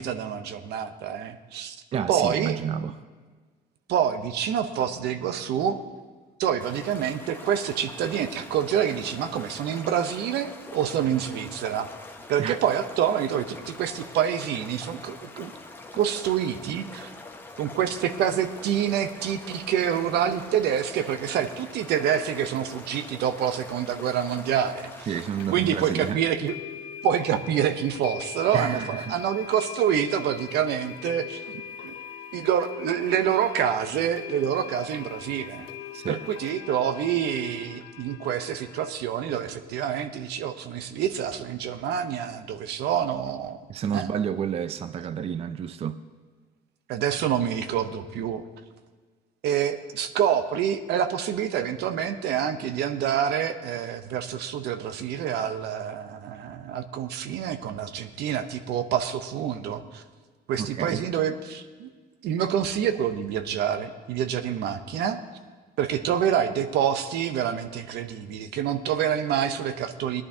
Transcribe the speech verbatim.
da una giornata, eh. Ah, poi, sì, immaginavo. poi vicino a Foz de Iguazú trovi praticamente queste cittadine, ti accorgerai che dici, ma come sono in Brasile o sono in Svizzera? Perché poi attorno ritrovi tutti questi paesini son co- co- costruiti con queste casettine tipiche rurali tedesche, perché sai, tutti i tedeschi che sono fuggiti dopo la seconda guerra mondiale, Sì, sono andato in quindi puoi Brasile. capire chi, puoi capire chi fossero, hanno, fa- hanno ricostruito praticamente i loro- le loro case, le loro case in Brasile. Sì. Per cui ti ritrovi in queste situazioni dove effettivamente dici, oh, sono in Svizzera, sono in Germania, dove sono? E se non Eh? sbaglio quella è Santa Catarina, giusto? Adesso non mi ricordo più. E scopri, hai la possibilità eventualmente anche di andare eh, verso il sud del Brasile, al, eh, al confine con l'Argentina, tipo Passo Fundo, questi Ok. paesini dove il mio consiglio è quello di viaggiare, di viaggiare in macchina, perché troverai dei posti veramente incredibili che non troverai mai sulle cartoline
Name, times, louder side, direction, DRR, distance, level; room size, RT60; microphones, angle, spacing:
voice 1, 0.0-1.8 2.1-2.6 3.9-5.8 6.4-11.9 12.3-15.6 15.9-17.1 17.6-25.2 25.5-26.5 27.0-31.9 32.3-35.7 36.1-43.6 43.9-44.1 46.9-48.5 49.4-60.0 60.5-61.9 62.2-65.2 65.8-70.2, right 9 dB, 75° right, 10 dB, 0.8 m, -27 dB
voice 2, 1.9-2.9 12.4-12.6 25.1-26.2 28.5-29.1 35.9-36.2 43.7-46.0 60.6-61.0, right 8 dB, 35° right, 12 dB, 0.4 m, -30 dB
sound 1, 6.6-26.1, left 2 dB, 10° left, 1.0 m, -44 dB
sound 2, 25.4-25.5 26.5-38.9, left 9 dB, 85° left, 0.6 m, -41 dB
18.5 x 11.0 x 2.8 m, 1.4 s
cardioid pair, 110°, 17 cm